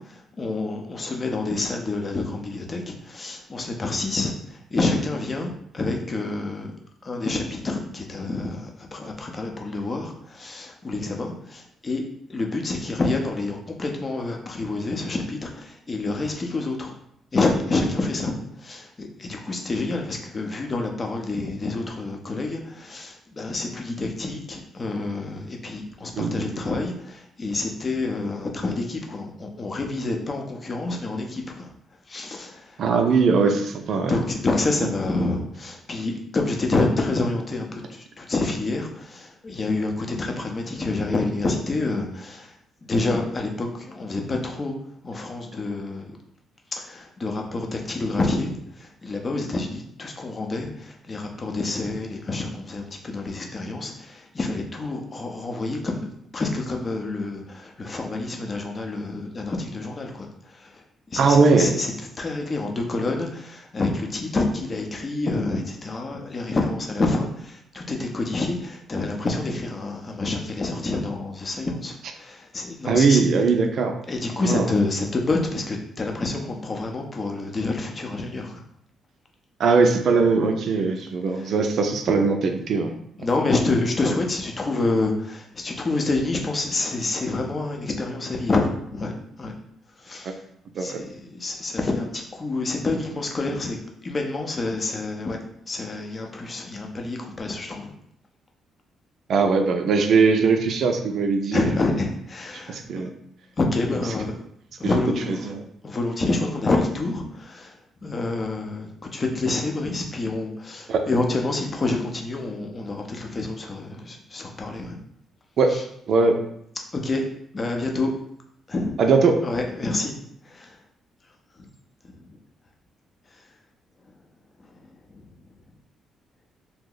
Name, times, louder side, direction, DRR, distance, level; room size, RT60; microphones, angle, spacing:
voice 1, 0.0-6.7 7.0-12.0 12.3-17.0 17.3-18.3 18.6-31.7 32.1-32.8 34.1-42.5 42.8-44.7 45.0-46.1 46.7-56.1 56.3-60.8 61.1-73.2 74.1-78.6 81.3-81.5 83.2-89.5 90.0-90.4 90.8-95.4 95.7-97.9 101.5-103.0 103.6-104.3 104.8-105.5 105.8-107.8 108.0-115.0 115.7-115.8 116.9-117.2 117.5-118.1 118.7-118.9 119.4-120.1 120.4-120.8 121.6-121.7 125.1-125.2, left 2 dB, 35° left, 2 dB, 0.6 m, -28 dB
voice 2, 26.2-26.6 32.8-34.1 61.2-61.7 72.8-74.0 74.4-74.6 79.6-82.9 90.8-91.0 99.3-101.7 102.7-103.1 104.8-104.9 105.4-105.6 110.9-111.0 115.6-115.8 116.1-116.4 119.0-119.4, right 4 dB, 65° right, 5 dB, 0.4 m, -20 dB
2.8 x 2.1 x 3.8 m, 0.71 s
cardioid pair, 90°, 0 cm